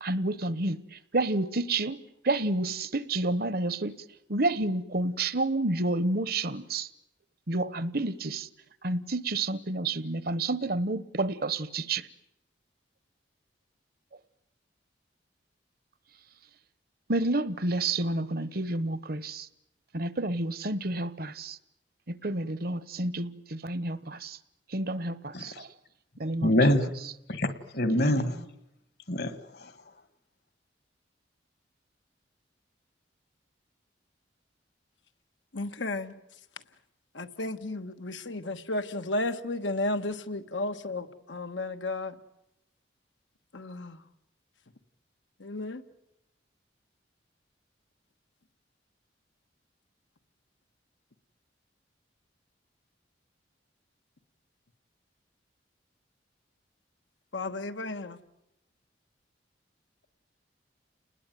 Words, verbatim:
and wait on Him, where He will teach you, where He will speak to your mind and your spirit, where He will control your emotions, your abilities, and teach you something else you never know, something that nobody else will teach you. May the Lord bless you, man of God, and give you more grace. And I pray that He will send you helpers. I pray may the Lord send you divine helpers, kingdom helpers. In the name of Amen. Jesus. Amen. Amen. Okay. I think you received instructions last week and now this week also, uh, man of God. Uh, amen. Father Abraham.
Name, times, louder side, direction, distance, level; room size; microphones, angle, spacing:
voice 1, 0.0-2.0 2.2-3.9 4.3-6.9 7.5-8.5 8.8-12.0 17.1-19.5 19.9-21.6 22.1-24.4 24.7-25.7 26.2-26.5 28.0-28.2, right 2 dB, 55° right, 1.0 m, -30 dB
voice 2, 26.4-26.9 27.3-28.4 29.1-29.4, left 1 dB, 60° left, 1.7 m, -24 dB
voice 3, 35.5-36.2 37.1-42.1 43.5-44.0 45.4-45.8 57.3-58.2, left 2 dB, 85° left, 1.4 m, -33 dB
29.5 x 20.0 x 9.2 m
head